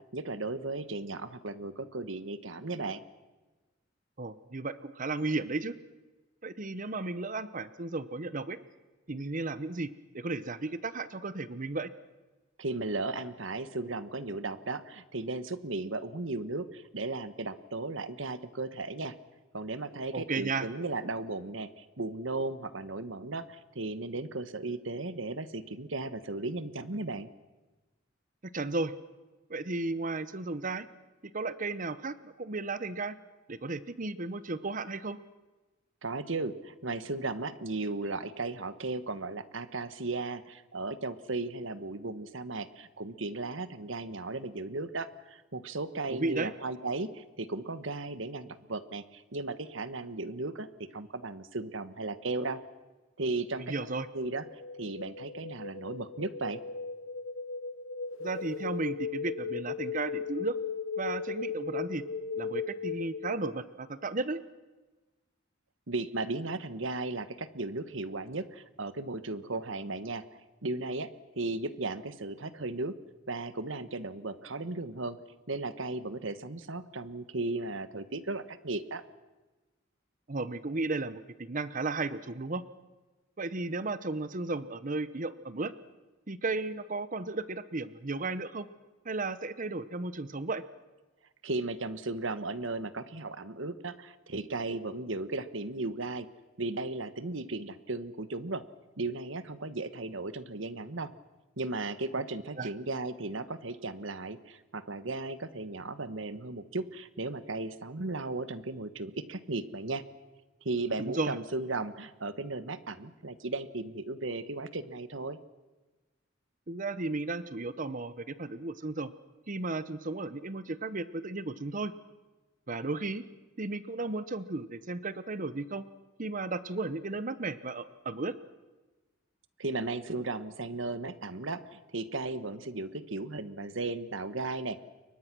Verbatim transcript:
nhất là đối với trẻ nhỏ hoặc là người có cơ địa nhạy cảm nha bạn. Ồ, như vậy cũng khá là nguy hiểm đấy chứ. Vậy thì nếu mà mình lỡ ăn phải xương rồng có nhựa độc ấy, thì mình nên làm những gì để có thể giảm đi cái tác hại cho cơ thể của mình vậy? Khi mình lỡ ăn phải xương rồng có nhựa độc đó thì nên súc miệng và uống nhiều nước để làm cho độc tố loãng ra trong cơ thể nha. Còn nếu mà thấy các Ok triệu nha. chứng như là đau bụng nè, buồn nôn hoặc là nổi mẩn đó thì nên đến cơ sở y tế để bác sĩ kiểm tra và xử lý nhanh chóng nha bạn. Chắc chắn rồi. Vậy thì ngoài xương rồng ra ấy, thì có loại cây nào khác nó cũng biến lá thành gai để có thể thích nghi với môi trường khô hạn hay không? Có chứ, ngoài xương rồng á, nhiều loại cây họ keo còn gọi là acacia ở châu Phi hay là bụi vùng sa mạc cũng chuyển lá thành gai nhỏ để mà giữ nước đó. Một số Thú cây vị như đấy. là hoa giấy thì cũng có gai để ngăn động vật nè, nhưng mà cái khả năng giữ nước á, thì không có bằng xương rồng hay là keo đâu. Thì trong Mình các hiểu rồi. cây đó thì bạn thấy cái nào là nổi bật nhất vậy? Thực ra thì theo mình thì cái việc là biến lá thành gai để giữ nước và tránh bị động vật ăn thịt là một cái cách thích nghi khá là nổi bật và sáng tạo nhất đấy. Việc mà biến lá thành gai là cái cách giữ nước hiệu quả nhất ở cái môi trường khô hạn bạn nha. Điều này á thì giúp giảm cái sự thoát hơi nước và cũng làm cho động vật khó đến gần hơn, nên là cây vẫn có thể sống sót trong khi mà thời tiết rất là khắc nghiệt đó. Ờ, mình cũng nghĩ đây là một cái tính năng khá là hay của chúng, đúng không? Vậy thì nếu mà trồng, à, xương rồng ở nơi khí hậu ẩm ướt, thì cây nó có còn giữ được cái đặc điểm là nhiều gai nữa không? Hay là sẽ thay đổi theo môi trường sống vậy? Khi mà trồng xương rồng ở nơi mà có khí hậu ẩm ướt đó thì cây vẫn giữ cái đặc điểm nhiều gai, vì đây là tính di truyền đặc trưng của chúng rồi. Điều này á không có dễ thay đổi trong thời gian ngắn đâu. Nhưng mà cái quá trình phát À, triển gai thì nó có thể chậm lại, hoặc là gai có thể nhỏ và mềm hơn một chút nếu mà cây sống lâu ở trong cái môi trường ít khắc nghiệt bạn nha. Thì bạn đúng muốn rồi. trồng xương rồng ở cái nơi mát ẩm hay là chỉ đang tìm hiểu về cái quá trình này thôi? Thực ra thì mình đang chủ yếu tò mò về cái phản ứng của xương rồng khi mà chúng sống ở những cái môi trường khác biệt với tự nhiên của chúng thôi. Và đôi khi thì mình cũng đang muốn trồng thử để xem cây có thay đổi gì không khi mà đặt chúng ở những cái nơi mát mẻ và ẩm ẩm ướt. Khi mà mang xương rồng sang nơi mát ẩm đó thì cây vẫn sẽ giữ cái kiểu hình và gen tạo gai nè.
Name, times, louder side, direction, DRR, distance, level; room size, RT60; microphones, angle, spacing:
voice 1, 0.1-3.0 12.6-19.1 19.5-27.3 36.0-50.7 50.9-52.6 53.2-53.7 54.1-54.4 54.8-56.6 65.9-70.2 70.6-71.1 71.3-73.0 73.3-75.2 75.5-79.0 91.4-96.3 96.6-98.6 99.0-101.1 101.6-110.0 110.6-115.4 129.6-134.8, right 2 dB, 70° right, 13 dB, 1.4 m, -36 dB
voice 2, 4.2-5.7 6.4-8.6 9.1-11.9 20.1-20.7 28.5-28.9 29.5-30.9 31.3-33.2 33.5-35.2 46.1-46.5 53.6-54.1 58.2-60.6 61.0-62.0 62.4-64.4 80.3-82.6 83.4-85.7 86.3-88.7 89.0-90.6 102.6-102.7 111.0-111.3 116.7-119.1 119.5-121.9 122.7-123.2 123.6-125.8 126.2-128.4, right 3 dB, 40° right, 14 dB, 0.9 m, -34 dB
sound 1, 53.8-63.7, left 5 dB, 85° left, 1.0 m, -37 dB
30.0 x 23.5 x 6.2 m, 1.2 s
head